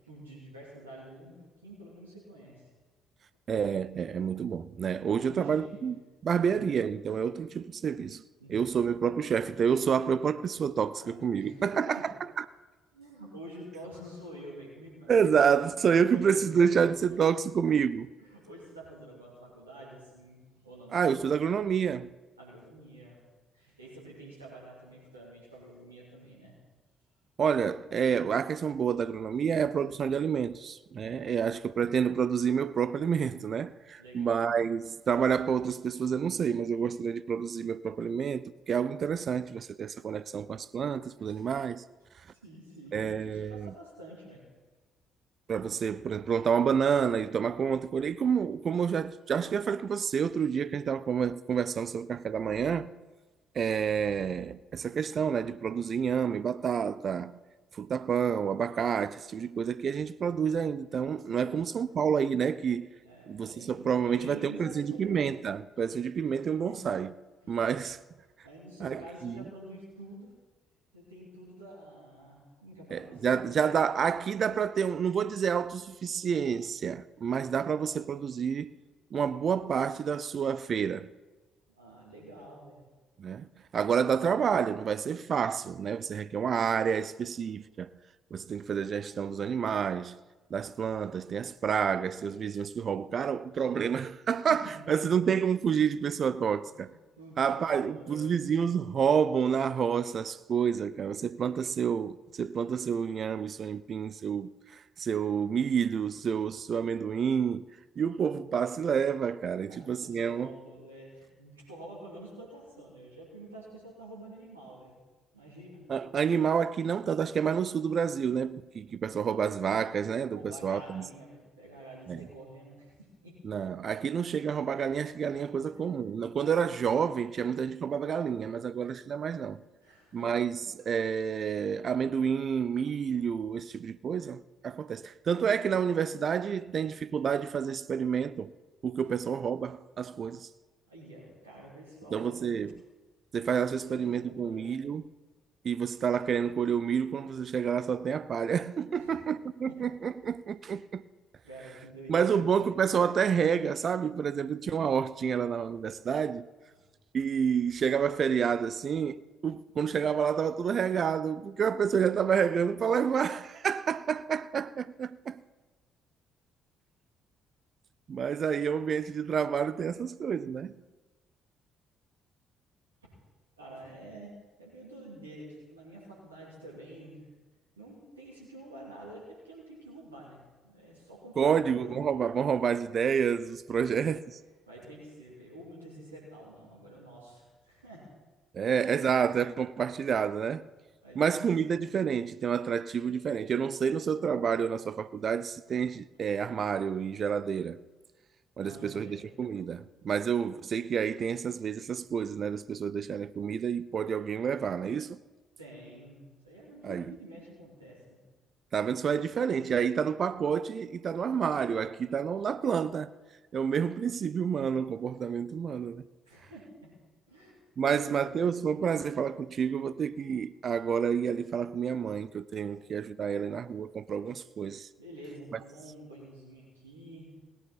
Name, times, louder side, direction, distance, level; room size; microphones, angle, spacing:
voice 1, 0.1-2.7 5.2-5.8 6.4-6.7 8.4-8.6 11.0-12.0 12.9-15.1 16.1-16.9 18.2-21.0 22.4-23.2 23.5-26.6 34.0-34.6 41.2-41.4 42.3-44.4 61.3-61.7 63.0-65.3 66.6-66.8 67.4-67.7 68.4-70.3 70.9-73.5 81.8-82.9 94.5-95.3 96.6-98.4 109.7-114.9 115.3-115.8 120.3-123.4 125.6-125.7 129.8-130.3 139.1-139.2 140.9-142.5 143.6-144.9 149.0-149.2 149.6-149.7 150.6-150.9 151.4-152.7 173.6-174.3 174.6-177.3 177.8-181.9 183.7-184.0 184.7-188.0 188.6-188.9 191.0-191.4 198.6-199.3 205.6-208.2 216.3-216.9 217.3-217.6 217.8-218.5 222.7-222.9 223.2-223.5 225.0-227.3, right 1 dB, 90° right, 2.5 m, -48 dB
voice 2, 3.5-6.0 6.2-8.2 8.5-12.1 12.4-12.5 15.1-18.1 20.9-22.1 27.4-41.8 42.9-43.7 45.5-52.9 53.6-57.4 57.7-62.9 63.3-67.1 67.5-68.0 68.8-69.4 72.9-78.7 79.1-81.1 83.2-83.5 83.7-87.9 88.3-90.2 90.5-96.9 97.4-107.6 108.0-110.5 115.9-121.0 122.1-122.3 123.4-129.6 130.1-138.5 138.8-140.5 142.1-142.7 143.3-145.1 145.6-151.0 152.1-156.5 157.1-165.4 168.1-170.7 181.4-184.2 188.5-190.7 191.2-197.8 198.6-205.2 206.8-207.0 208.7-213.1 213.5-216.1 217.8-224.9, right 7 dB, 50° right, 0.4 m, -29 dB
17.5 x 11.0 x 4.1 m
figure-of-eight pair, 45°, 0 cm